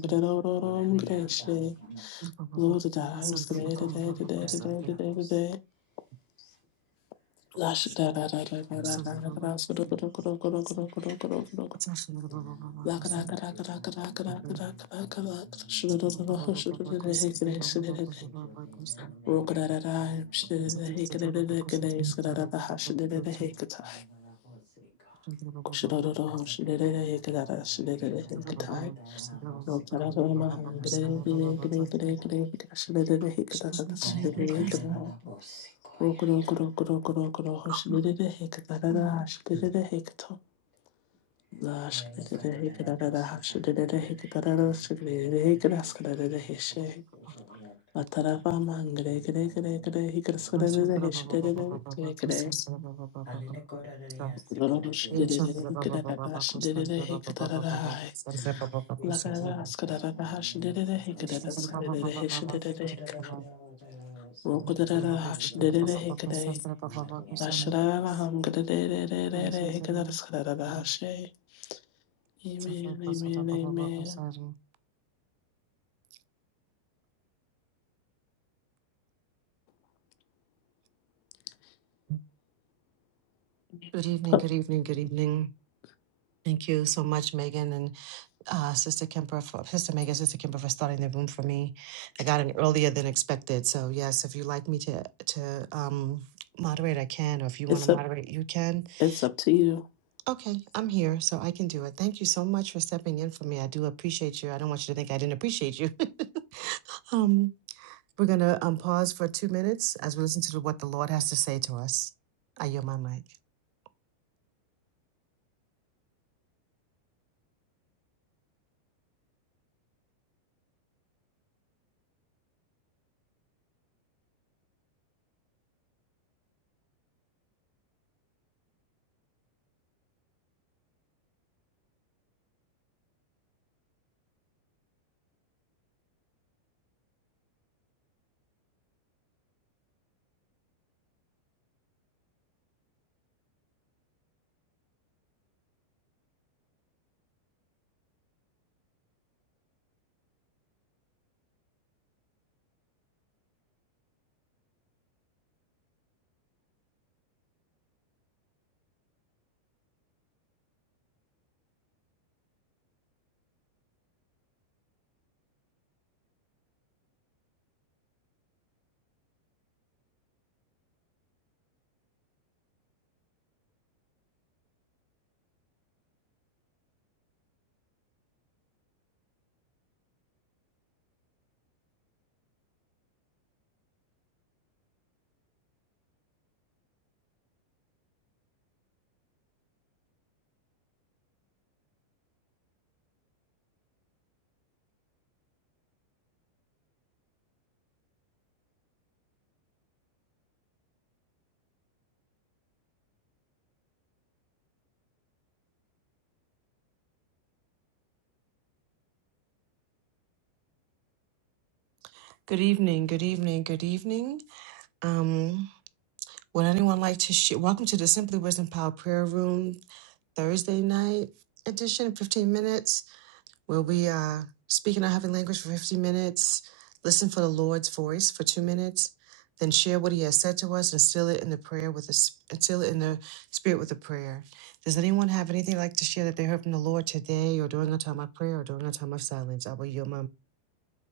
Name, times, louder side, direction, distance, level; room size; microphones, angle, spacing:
voice 1, 0.0-2.3 2.6-5.6 7.6-11.7 12.9-18.2 19.0-24.0 25.7-29.2 29.7-35.1 36.0-40.4 41.5-47.0 48.0-52.7 54.5-58.7 59.0-62.9 64.5-66.6 67.4-71.3 71.5-71.8 72.4-74.2 83.7-83.9 84.3-84.4 97.7-98.0 99.0-99.8, left 13 dB, 85° left, 2.9 m, -30 dB
voice 2, 0.6-2.1 3.5-5.4 6.4-6.6 8.6-9.9 11.0-11.6 12.3-21.0 21.8-23.0 23.3-25.3 26.1-32.3 34.0-36.5 41.5-41.6 41.9-45.4 45.8-45.9 46.2-48.0 49.1-50.0 50.4-50.8 51.4-51.6 53.2-56.0 57.7-65.8 66.8-68.2, equal, 50° left, 1.4 m, -48 dB
voice 3, 2.2-2.8 3.2-3.6 3.9-4.2 4.4-4.9 8.8-9.5 11.9-13.3 14.3-14.6 16.4-19.2 20.9-22.8 23.2-23.5 25.3-25.9 28.5-29.8 30.1-30.2 30.8-32.1 33.5-35.0 37.7-38.0 38.9-39.1 39.5-39.7 48.0-48.3 50.6-53.3 54.2-54.4 55.1-58.0 58.3-58.8 59.1-59.7 61.2-62.6 63.3-63.4 64.6-65.3 66.3-67.7 69.3-70.2 70.8-70.9 72.7-74.5 82.1-82.2 83.9-85.5 86.5-96.2 96.6-99.0 100.3-106.1 106.5-107.5 107.8-112.1 112.6-113.2 212.1-215.7 216.3-220.1 220.4-221.3 221.7-223.4 223.7-240.3, right 17 dB, 90° right, 3.0 m, -30 dB
8.0 x 3.3 x 4.4 m
omnidirectional pair, 5.4 m